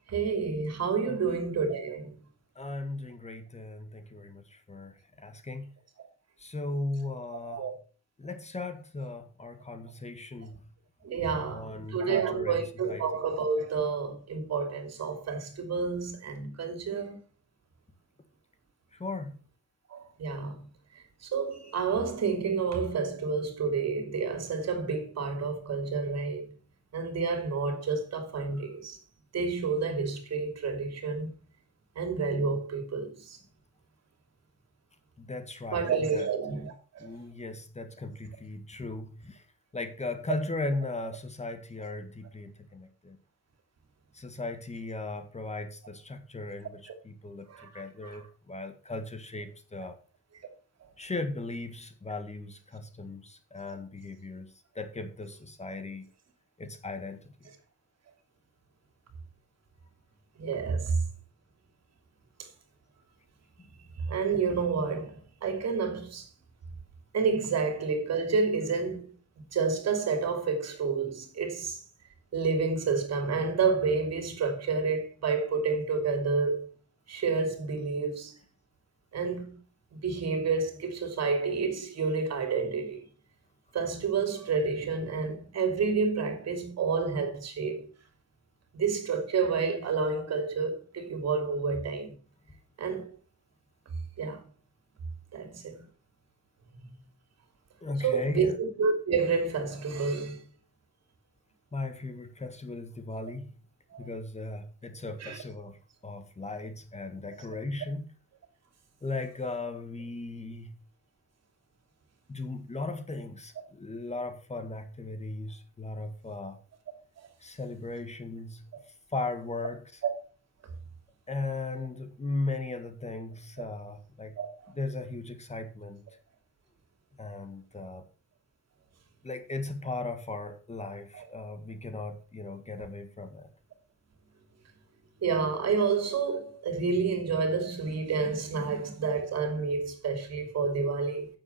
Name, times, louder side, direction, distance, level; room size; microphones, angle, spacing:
voice 1, 0.1-2.1 7.5-7.7 11.0-17.2 19.9-20.6 21.2-26.5 26.9-29.0 29.3-31.3 32.0-33.4 35.7-37.1 46.9-47.0 47.5-48.1 60.4-61.0 64.0-66.3 67.1-69.1 69.5-71.8 72.3-76.7 77.1-78.3 79.1-79.6 79.9-83.0 83.7-87.9 88.7-92.1 92.8-93.1 94.2-94.4 95.3-95.8 98.0-100.4 103.9-104.1 105.2-105.4 124.4-124.5 131.1-131.2 135.2-141.3, right 5 dB, 60° right, 2.8 m, -29 dB
voice 2, 2.5-5.7 6.4-7.7 8.2-10.6 11.3-12.6 12.9-13.0 18.9-19.3 35.2-36.3 37.0-39.4 39.7-43.2 44.1-50.0 51.0-54.5 54.7-56.0 56.6-57.5 97.8-98.6 101.7-103.5 104.0-108.0 109.0-110.7 112.3-116.6 117.4-118.7 119.1-120.0 121.3-124.3 124.7-126.0 127.2-128.0 129.2-133.5, left 2 dB, 20° left, 1.7 m, -37 dB
9.1 x 7.3 x 5.7 m
cardioid pair, 90°, 30 cm